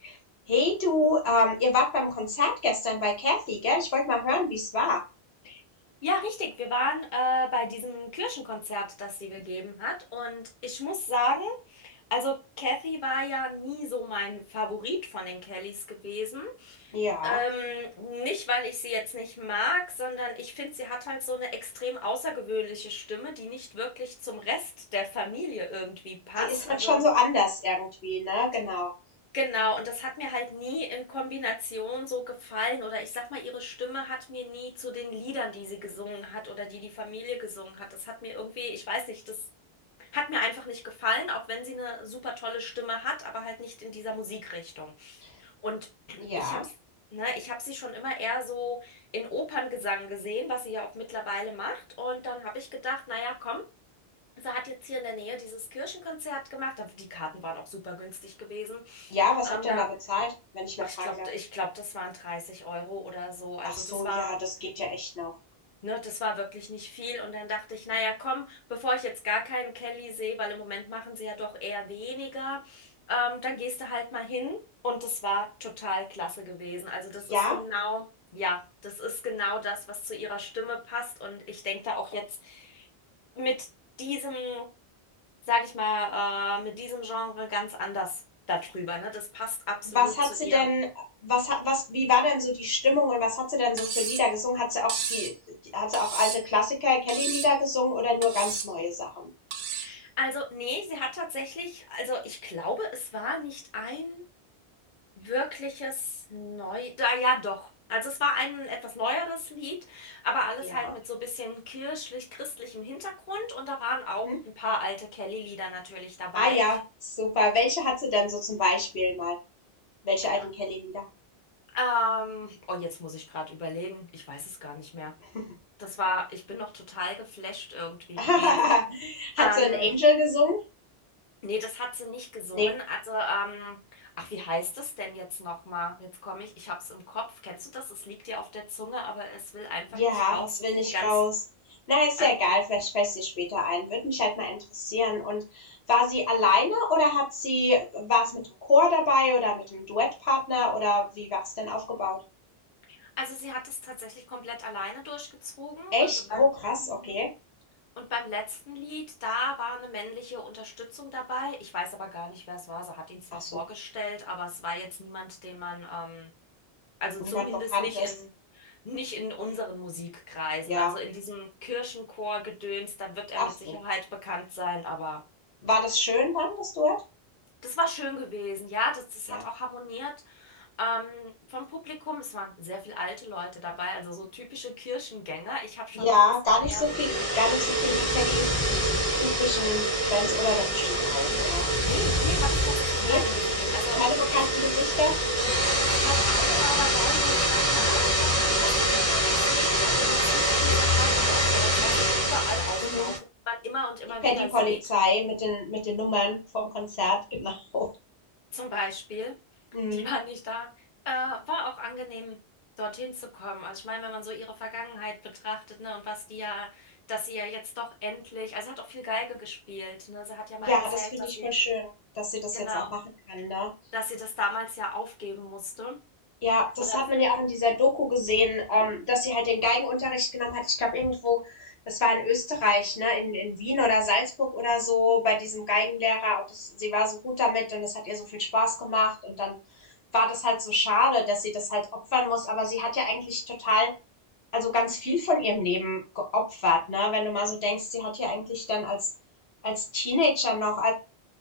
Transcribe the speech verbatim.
Hey du, ähm, ihr wart beim Konzert gestern bei Kathy, gell? Ich wollte mal hören, wie es war. Ja, richtig. Wir waren äh, bei diesem Kirchenkonzert, das sie gegeben hat. Und ich muss sagen, also Kathy war ja nie so mein Favorit von den Kellys gewesen. Ja. Ähm, nicht, weil ich sie jetzt nicht mag, sondern ich finde, sie hat halt so eine extrem außergewöhnliche Stimme, die nicht wirklich zum Rest der Familie irgendwie Die ist passt. halt schon Also so anders irgendwie, ne? Genau. genau, und das hat mir halt nie in Kombination so gefallen. Oder ich sag mal, ihre Stimme hat mir nie zu den Liedern, die sie gesungen hat oder die die Familie gesungen hat. Das hat mir irgendwie, ich weiß nicht, das hat mir einfach nicht gefallen, auch wenn sie eine super tolle Stimme hat, aber halt nicht in dieser Musikrichtung. Und ich habe Ja. ne, ich hab sie schon immer eher so in Operngesang gesehen, was sie ja auch mittlerweile macht. Und dann habe ich gedacht, naja, komm, sie hat jetzt hier in der Nähe dieses Kirchenkonzert gemacht, aber die Karten waren auch super günstig gewesen. Ja, was habt Ähm, ihr da da, bezahlt, wenn ich mal ich fragen glaube, darf? ich glaub, das waren dreißig Euro oder so. Ach Also das so, ja, war das geht ja echt noch. Ne, das war wirklich nicht viel und dann dachte ich, naja, komm, bevor ich jetzt gar keinen Kelly sehe, weil im Moment machen sie ja doch eher weniger, ähm, dann gehst du halt mal hin und das war total klasse gewesen. Also das ist Ja? genau, ja, das ist genau das, was zu ihrer Stimme passt und ich denke da auch jetzt mit diesem, sag ich mal, äh, mit diesem Genre ganz anders darüber, ne? Das passt Was absolut hat zu sie ihr. denn, was hat, was, wie war denn so die Stimmung und was hat sie denn so für Lieder gesungen? Hat sie auch die, hat sie auch alte Klassiker, Kelly-Lieder gesungen oder nur ganz neue Sachen? Also, nee, sie hat tatsächlich, also ich glaube, es war nicht ein wirkliches Neu, da ja doch. Also es war ein etwas neueres Lied, aber alles halt Ja. mit so ein bisschen kirchlich-christlichem Hintergrund und da waren auch Mhm. ein paar alte Kelly-Lieder natürlich Ah dabei. ja, super. Welche hat sie denn so zum Beispiel mal? Welche alten Kelly-Lieder? Ähm, und jetzt muss ich gerade überlegen, ich weiß es gar nicht mehr. Das war, ich bin noch total geflasht irgendwie gewesen. Hat sie ein Ähm, Angel gesungen? Nee, das hat sie nicht gesungen. Nee. Also, ähm, ach, wie heißt es denn jetzt nochmal? Jetzt komme ich, ich habe es im Kopf. Kennst du das? Es liegt dir auf der Zunge, aber es will einfach nicht Ja, raus. es will Diesen nicht ganz, raus. Na, ist ja äh, egal, vielleicht fällt sie später ein. Würde mich halt mal interessieren. Und war sie alleine oder hat sie, war es mit dem Chor dabei oder mit einem Duettpartner oder wie war es denn aufgebaut? also sie hat es tatsächlich komplett alleine durchgezogen. Also Echt? beim, Oh, krass, okay. und beim letzten Lied, da war eine männliche Unterstützung dabei. Ich weiß aber gar nicht, wer es war. Sie hat ihn Ach zwar so, vorgestellt, aber es war jetzt niemand, den man, ähm, also niemand zumindest nicht Bekanntes. in, nicht in unseren Musikkreisen. Also Ja, in diesem Kirchenchor-Gedöns, da wird er ach mit so. Sicherheit bekannt sein, aber War das schön dann, das Duett? das war schön gewesen. Ja, das, das hat Ja. auch harmoniert. Ähm, vom Publikum, es waren sehr viele alte Leute dabei, also so typische Kirchengänger. Ich habe schon ein Ja, gar bisschen nicht so mehr. viel, gar nicht so viel Kelly-typischen Fans oder das bestimmt auch, ja. Nee, nee, habe ich tatsächlich Nee, keine gesehen. Also keine bekannten Gesichter? ich habe eine aber neulich eine Amerikanerin gesehen, die hatte eine ziemlich riesen Reichweite. Also die ist überall Mhm. aufgetaucht, man immer und Die immer wieder sieht. Penny-Polizei mit den, mit den Nummern vom Konzert, genau. Zum Beispiel, die Mhm. war nicht da. Äh, war auch angenehm, dorthin zu kommen. Also ich meine, wenn man so ihre Vergangenheit betrachtet, ne, und was die ja, dass sie ja jetzt doch endlich, also sie hat auch viel Geige gespielt, ne? Sie hat ja mal Ja, das erzählt, finde dass ich voll sie, schön, dass sie das jetzt auch genau, machen kann, ne? dass sie das damals ja aufgeben musste. Ja, das Oder hat man ja auch in dieser Doku gesehen, ähm, dass sie halt den Geigenunterricht genommen hat. Ich glaube irgendwo, das war in Österreich, ne, in, in Wien oder Salzburg oder so, bei diesem Geigenlehrer. Und das, sie war so gut damit und es hat ihr so viel Spaß gemacht. Und dann war das halt so schade, dass sie das halt opfern muss. Aber sie hat ja eigentlich total, also ganz viel von ihrem Leben geopfert, ne? Wenn du mal so denkst, sie hat ja eigentlich dann als, als Teenager noch, als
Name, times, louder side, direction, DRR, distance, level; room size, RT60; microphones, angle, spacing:
voice 1, 0.5-5.0 16.9-17.4 26.4-28.9 46.2-46.6 59.1-60.3 60.5-61.3 63.6-65.3 77.3-77.6 89.9-90.9 91.2-95.3 95.7-99.3 114.2-114.4 116.3-116.8 117.0-119.4 120.0-121.1 125.3-125.5 128.2-130.6 132.5-132.7 139.9-141.3 141.9-148.4 148.7-152.2 155.9-157.3 163.3-163.6 167.2-167.5 167.7-168.1 170.7-170.9 173.4-173.7 175.6-177.0 179.3-179.4 185.9-188.5 189.1-191.7 193.0-193.2 194.0-195.1 202.8-203.1 204.2-207.9 209.7-210.1 220.7-221.9 222.2-222.8 223.3-223.7 226.4-239.5 240.1-243.9 244.5-249.0 249.6-250.9, left 3 dB, 80° left, 1 dB, 1.4 m, -26 dB
voice 2, 6.0-16.9 17.2-27.0 29.3-39.4 40.0-46.7 47.1-53.6 54.4-59.2 59.4-59.8 60.8-64.3 65.8-78.1 78.3-82.9 83.4-83.7 84.0-84.7 85.5-88.2 88.5-90.7 99.7-104.2 105.2-116.6 121.7-125.1 125.8-128.6 129.4-129.9 131.4-140.5 140.8-141.1 142.2-142.6 153.0-156.4 156.8-157.1 158.0-166.3 167.0-168.3 168.5-175.2 177.6-186.2 186.6-186.8 191.8-194.1 194.3-194.5 195.9-203.2 203.5-204.8 208.5-209.3 209.9-210.7 211.1-212.4 212.8-221.1 221.4-221.5 222.5-222.9 223.9-226.0 226.8-227.0, left 2 dB, 50° left, 1 dB, 0.9 m, -33 dB
Cutlery silverware, 93.8-94.3 94.9-95.3 95.9-96.5 97.1-97.6 98.2-98.7 99.5-99.9, right 7 dB, 60° right, 0.6 m, -32 dB
sound 1, 186.6-203.2, equal, 15° left, 0.8 m, -25 dB
3.9 x 2.4 x 2.6 m, 0.28 s
omnidirectional pair, 1.0 m